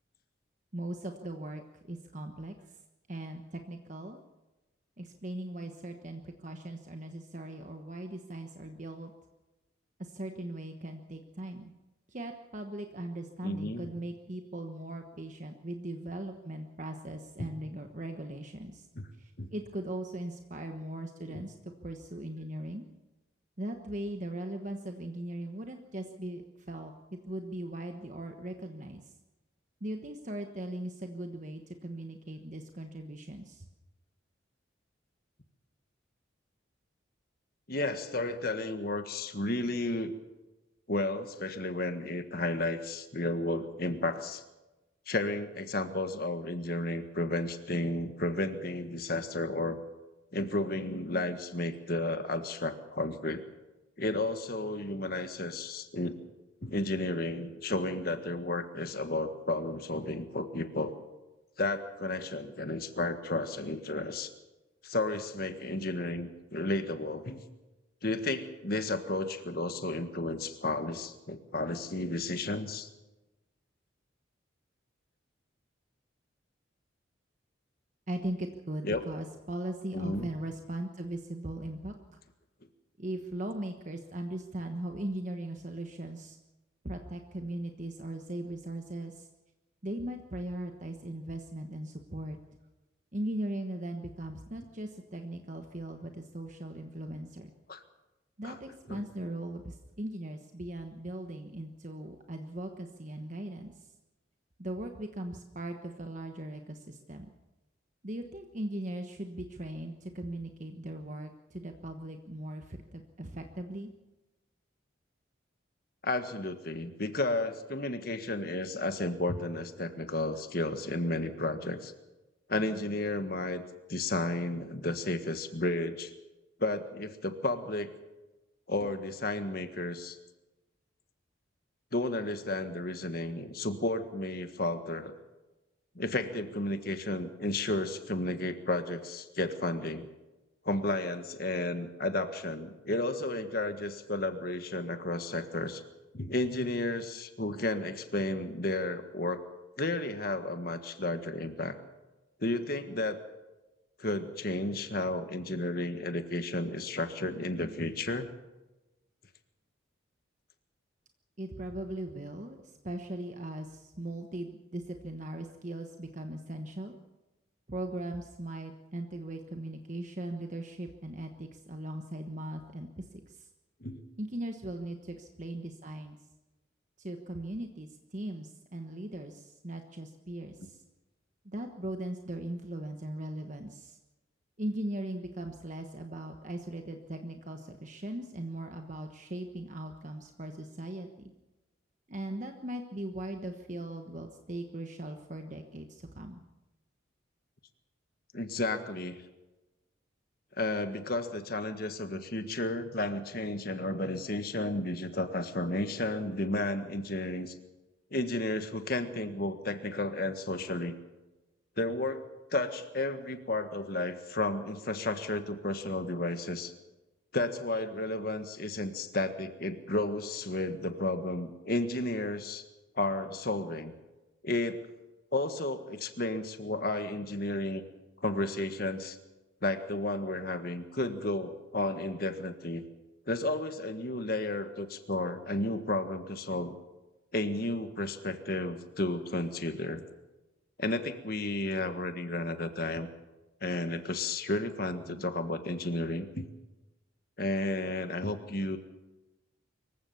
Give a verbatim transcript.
Most of the work is complex and technical, explaining why certain precautions are necessary or why designs are built a certain way can take time. Yet, public understanding Mm-hmm. could make people more patient with development process and regu- regulations. It could also inspire more students to pursue engineering. That way, the relevance of engineering wouldn't just be felt, it would be widely or recognized. Do you think storytelling is a good way to communicate these contributions? Yes, storytelling works really well, especially when it highlights real world impacts. Sharing examples of engineering preventing preventing disaster or improving lives make the abstract concrete. It also humanizes en- engineering, showing that their work is about problem solving for people. That connection can inspire trust and interest. Stories make engineering relatable. Do you think this approach could also influence policy, policy decisions? I think it could Yep. because policy often Mhm. respond to visible impact. If lawmakers understand how engineering solutions protect communities or save resources, they might prioritize investment and support. Engineering then becomes not just a technical field but a social influencer. That expands the role of s- engineers beyond building into advocacy and guidance. The work becomes part of a larger ecosystem. Do you think engineers should be trained to communicate their work to the public more effective, effectively? Absolutely, because communication is as important as technical skills in many projects. An engineer might design the safest bridge, but if the public or design makers don't understand the reasoning, support may falter. Effective communication ensures communicate projects get funding, compliance, and adoption. It also encourages collaboration across sectors. Engineers who can explain their work clearly have a much larger impact. Do you think that could change how engineering education is structured in the future? It probably will, especially as multidisciplinary skills become essential. Programs might integrate communication, leadership, and ethics alongside math and physics. Engineers will need to explain designs to communities, teams, and leaders, not just peers. That broadens their influence and relevance. Engineering becomes less about isolated technical solutions and more about shaping outcomes for society. And that might be why the field will stay crucial for decades to come. Exactly. Uh, because the challenges of the future, climate change and urbanization, digital transformation, demand engineers, engineers who can think both technical and socially. Their work touch every part of life from infrastructure to personal devices. That's why relevance isn't static. It grows with the problem engineers are solving. It also explains why engineering conversations like the one we're having could go on indefinitely. There's always a new layer to explore, a new problem to solve, a new perspective to consider. And I think we have already run out of time. And it was really fun to talk about engineering. And I hope you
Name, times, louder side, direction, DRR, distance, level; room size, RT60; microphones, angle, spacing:
voice 1, 0.7-1.6 1.9-2.7 3.1-4.2 5.0-9.1 10.0-11.7 12.1-18.9 19.2-22.8 23.6-29.1 29.8-33.7 78.1-82.2 83.0-86.4 86.8-89.3 89.8-92.4 93.1-97.5 98.4-103.9 104.6-107.3 108.0-113.9 161.4-166.9 167.7-173.5 174.2-176.2 177.0-180.8 181.4-184.0 184.6-191.1 192.1-196.4 245.1-245.3, right 1 dB, 40° right, 5 dB, 1.2 m, -39 dB
voice 2, 13.4-13.9 17.4-17.5 19.0-19.1 19.4-19.5 21.3-21.4 37.7-40.1 40.9-44.4 45.1-49.8 50.3-53.4 54.0-56.2 56.6-60.9 61.6-64.3 64.8-67.4 68.0-72.9 78.8-79.0 79.9-80.3 97.7-97.8 98.4-98.6 98.9-99.0 116.0-121.9 122.5-123.6 123.9-126.1 126.6-127.9 128.7-130.2 131.9-135.1 136.0-140.1 140.7-145.8 146.1-149.4 149.8-151.8 152.4-153.2 154.0-158.3 173.8-174.0 198.3-199.2 200.6-207.6 208.1-210.9 211.8-216.7 217.3-222.6 223.0-223.9 224.4-224.8 225.3-227.8 228.2-229.2 229.6-232.8 233.3-236.8 237.3-240.0 240.8-243.1 243.6-246.5 247.4-248.8, left 2 dB, 50° left, 9 dB, 1.6 m, -32 dB
25.0 x 15.5 x 7.0 m, 1.1 s
head